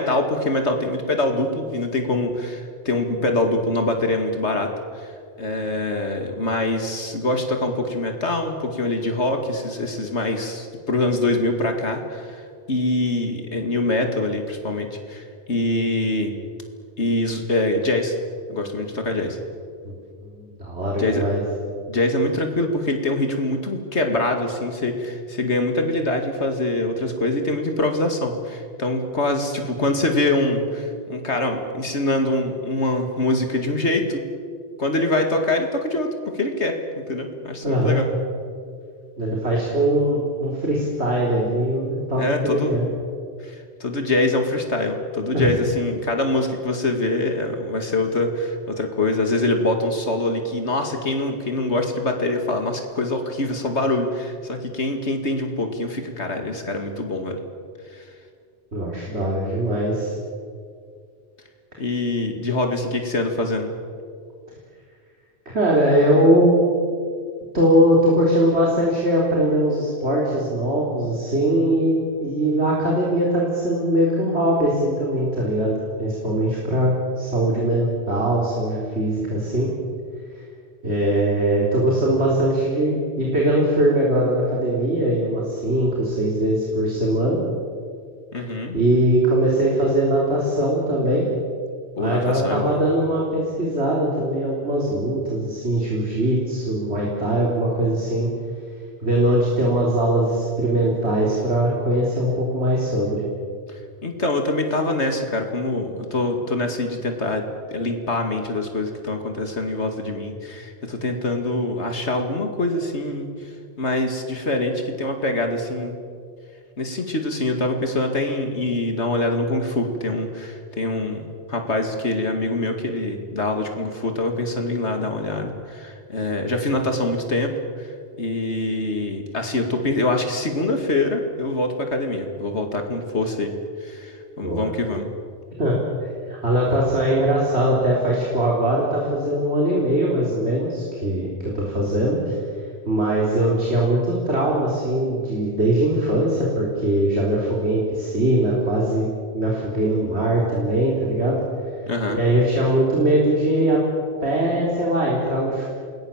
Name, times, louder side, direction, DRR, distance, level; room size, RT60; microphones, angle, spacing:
voice 1, 0.0-4.7 4.9-5.1 5.4-16.3 17.0-18.1 18.5-19.4 21.0-21.2 21.9-34.2 34.8-36.1 36.3-38.1 42.2-42.8 43.4-57.4 57.9-58.0 61.8-63.7 88.3-88.8 92.0-92.8 104.0-113.3 113.8-116.0 116.8-127.5 127.8-133.5 133.8-135.1 151.9-152.2, left 2 dB, 75° left, 4 dB, 2.6 m, -24 dB
voice 2, 20.2-21.4 37.6-38.0 39.2-42.9 45.3-45.6 58.7-60.1 65.5-66.6 67.5-71.9 72.2-75.7 76.0-79.7 80.8-87.4 88.7-91.3 92.0-98.3 99.0-103.2 134.4-134.7 135.6-135.8 136.3-142.3 142.9-151.4 152.1-153.8 154.2-155.7, right 1 dB, 70° right, -4 dB, 3.9 m, -21 dB
28.5 x 20.0 x 7.4 m, 2.2 s
omnidirectional pair, 1.2 m